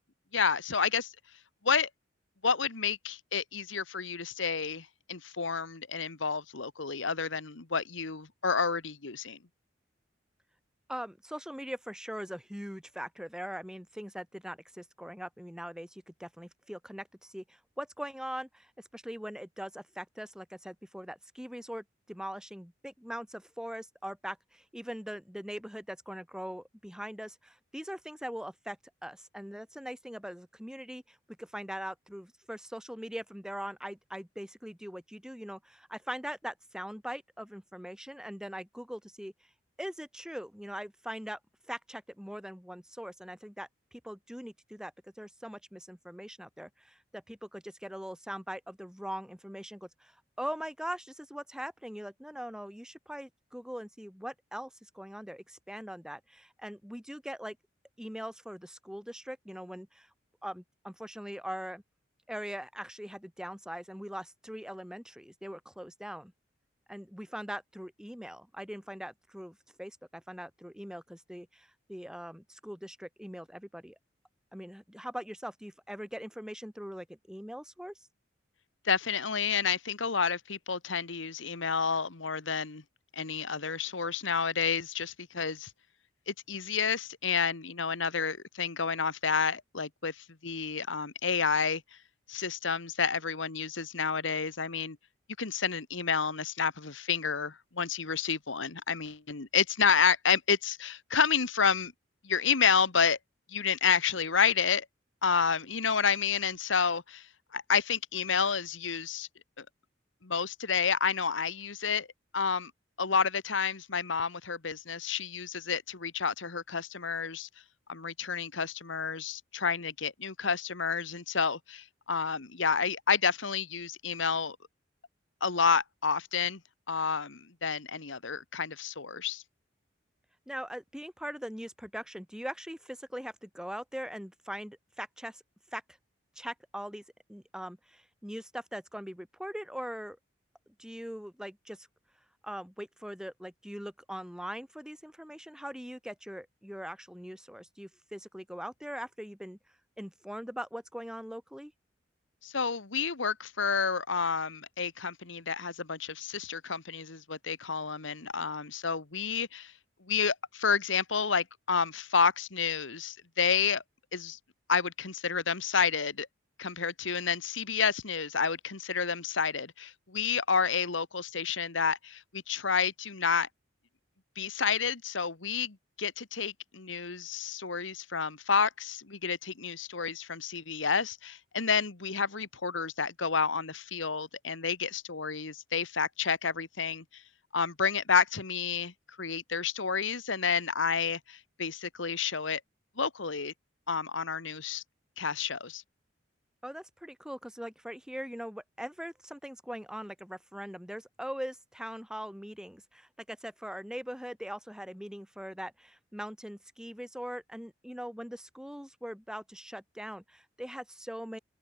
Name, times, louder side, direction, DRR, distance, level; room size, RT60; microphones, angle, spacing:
voice 1, 0.3-1.1 1.6-1.9 2.4-9.4 78.8-82.8 83.1-85.7 86.3-91.8 92.3-95.0 95.4-101.9 102.2-103.2 103.5-104.8 105.2-107.3 107.5-109.3 109.6-109.7 110.2-112.1 112.3-112.7 113.0-117.5 117.9-124.6 125.4-126.6 126.9-129.4 152.4-159.7 160.1-163.8 164.1-164.4 164.7-166.3 166.6-173.5 174.4-187.0 187.5-188.9 189.2-192.6 193.0-193.5 193.9-194.8 195.2-195.8, left 6 dB, 85° left, 1.4 m, -30 dB
voice 2, 10.9-39.3 39.8-41.4 41.7-44.9 45.2-57.6 58.0-60.1 60.4-61.8 62.3-66.3 66.9-73.9 74.5-78.1 130.5-135.4 135.7-135.8 136.3-137.0 137.3-140.2 140.8-141.9 142.4-149.6 150.0-151.7 196.6-211.4, equal, 5° right, 4.7 m, -41 dB
open air
head